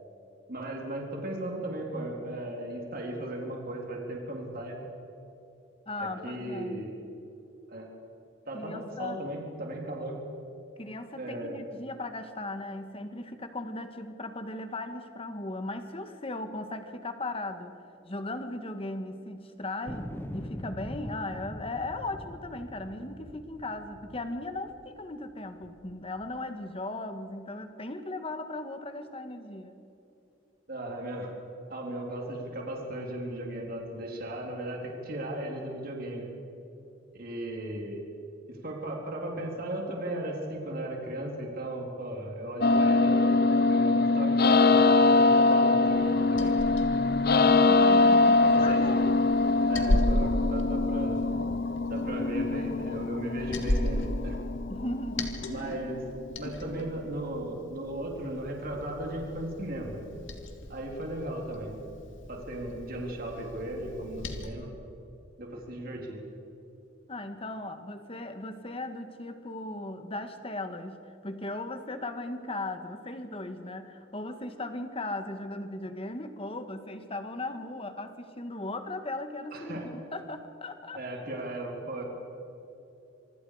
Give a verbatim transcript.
Mas, mas tô pensando também, pô, é, em sair, fazer alguma coisa. Faz tempo que eu não saio. Ah, pois é. Aqui, é, tá, tá muito sol Criança, também, tá bem calor. criança tem É, energia para gastar, né? E sempre fica convidativo para poder levar eles para a rua. Mas se o seu consegue ficar parado jogando videogame, se distrai e fica bem, ah, é, é ótimo também, cara, mesmo que fique em casa. Porque a minha não fica muito tempo. Ela não é de jogos, então eu tenho que levá-la para a rua para gastar energia. ah, é mesmo. Ah, o meu gosta de ficar bastante no videogame, não, se deixar, na verdade tem que tirar ele do videogame. E, e se for pa- parar pra pensar, eu também era assim quando eu era criança, então, pô, eu olho pra ele, eu, nossa, cara, é nostalgia, né? Eu lembro de jogar no videogame também. Não sei se, é, então, dá, dá pra, dá pra ver bem, né? Eu, eu me vejo bem nele. Mas, mas também no, no no outro, no retrasado, a gente foi no cinema. Aí foi legal também. Passei um dia no shopping com ele, fomos no cinema, deu pra se divertir. Ah, então, ó, você, você é do tipo das telas, porque ou você estava em casa, vocês dois, né? Ou você estava em casa jogando videogame, ou vocês estavam na rua assistindo outra tela que era o cinema. É, pior, é, pô,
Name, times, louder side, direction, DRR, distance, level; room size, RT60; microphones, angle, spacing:
voice 1, 0.5-4.8 6.0-6.9 7.7-7.9 8.5-10.2 11.2-11.6 30.7-31.3 31.7-36.3 37.1-38.0 38.5-46.5 48.4-49.1 49.7-51.2 51.9-54.4 55.5-56.0 56.4-60.0 60.7-61.7 62.3-64.7 65.4-66.2 79.5-79.9 80.9-82.0, right 1 dB, 50° right, 0 dB, 3.8 m, -36 dB
voice 2, 5.9-6.9 8.5-9.2 10.8-29.8 47.7-49.1 54.7-55.7 67.1-81.0, left 2 dB, 30° left, 8 dB, 1.6 m, -37 dB
sound 1, 19.9-25.1 25.6-26.4, equal, 10° left, 1.0 m, -42 dB
sound 2, 42.6-56.5, left 3 dB, 55° left, 0.9 m, -23 dB
Liquid, 45.9-64.5, left 1 dB, 80° left, 2.1 m, -36 dB
26.5 x 24.5 x 5.0 m, 2.9 s
head